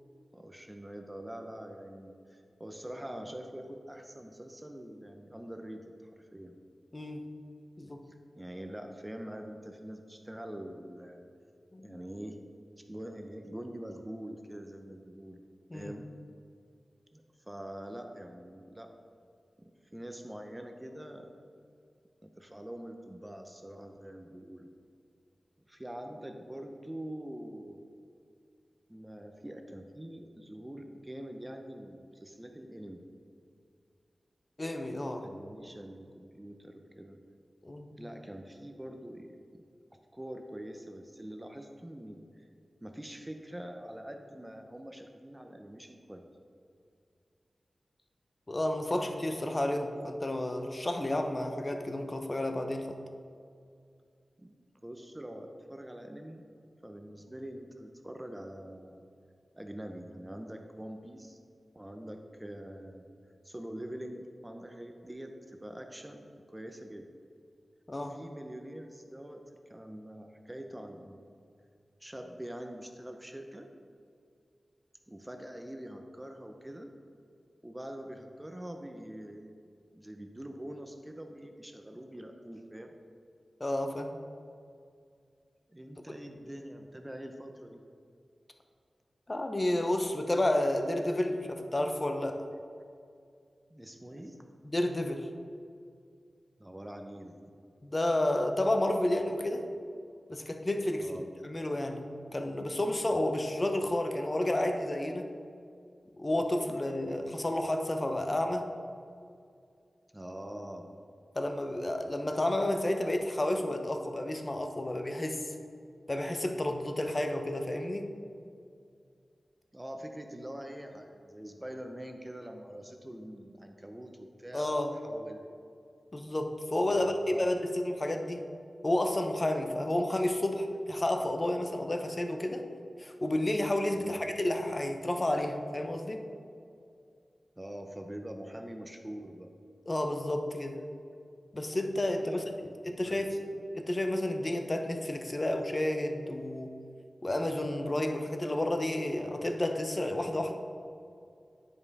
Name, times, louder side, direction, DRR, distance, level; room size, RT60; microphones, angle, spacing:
voice 1, 0.3-6.6 8.1-11.2 11.8-12.4 12.9-15.4 15.7-16.1 17.1-18.9 19.6-21.4 22.2-24.7 25.7-27.9 28.9-33.1 35.2-37.2 38.0-39.6 40.1-42.5 42.8-46.3 54.4-54.5 54.8-56.4 56.8-59.1 59.6-61.4 61.7-63.1 63.4-67.1 68.1-69.4 69.7-71.2 72.0-73.7 75.1-76.9 77.6-79.5 79.9-82.9 85.7-87.8 93.7-94.4 96.6-97.4 101.0-101.3 110.1-110.9 119.7-124.7 125.0-125.6 126.8-127.5 133.9-134.3 137.6-139.5 142.2-142.5 142.9-143.4, right 1 dB, 15° right, 4 dB, 0.6 m, -44 dB
voice 2, 6.9-7.3 7.8-8.0 11.7-11.9 15.7-15.9 34.6-35.3 37.6-37.9 48.5-52.9 67.9-68.2 83.6-84.2 89.3-92.4 94.6-95.3 97.9-99.7 100.3-105.3 106.2-108.6 111.4-115.5 116.1-118.1 124.5-125.0 126.1-128.4 128.8-132.6 133.0-136.2 139.9-140.8 141.5-146.7 147.2-150.5, left 1 dB, 30° left, 5 dB, 0.7 m, -31 dB
9.6 x 5.4 x 4.1 m, 2.4 s
wide cardioid pair, 85°, 0 cm